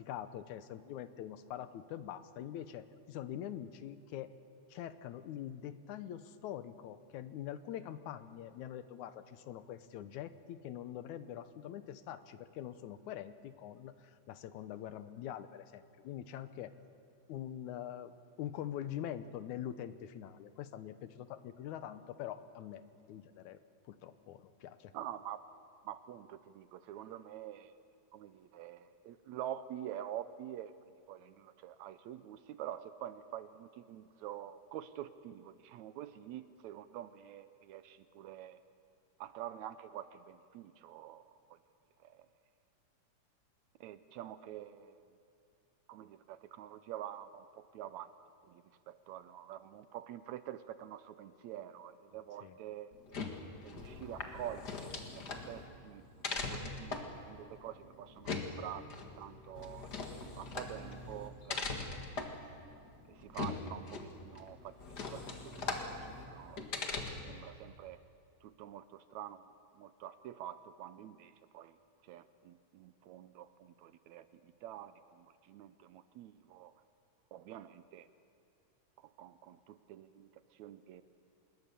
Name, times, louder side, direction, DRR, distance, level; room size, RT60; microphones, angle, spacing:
voice 1, 0.0-4.3 4.7-16.7 17.3-18.1 18.4-22.8 23.1-23.6 23.9-24.9 52.4-52.5, left 11 dB, 80° left, 12 dB, 2.3 m, -44 dB
voice 2, 24.9-25.4 25.8-27.8 28.1-30.7 31.1-38.6 39.2-41.6 42.0-42.3 43.8-45.0 45.9-48.1 48.4-53.3 53.6-56.1 56.5-58.9 59.2-62.2 63.1-64.8 65.1-68.0 68.4-71.8 72.0-76.7 77.3-78.1 79.0-81.0, right 11 dB, 80° right, 13 dB, 2.0 m, -47 dB
sound 1, 52.9-67.4, left 4 dB, 40° left, 2.0 m, -41 dB
25.5 x 21.0 x 6.9 m, 2.5 s
omnidirectional pair, 3.4 m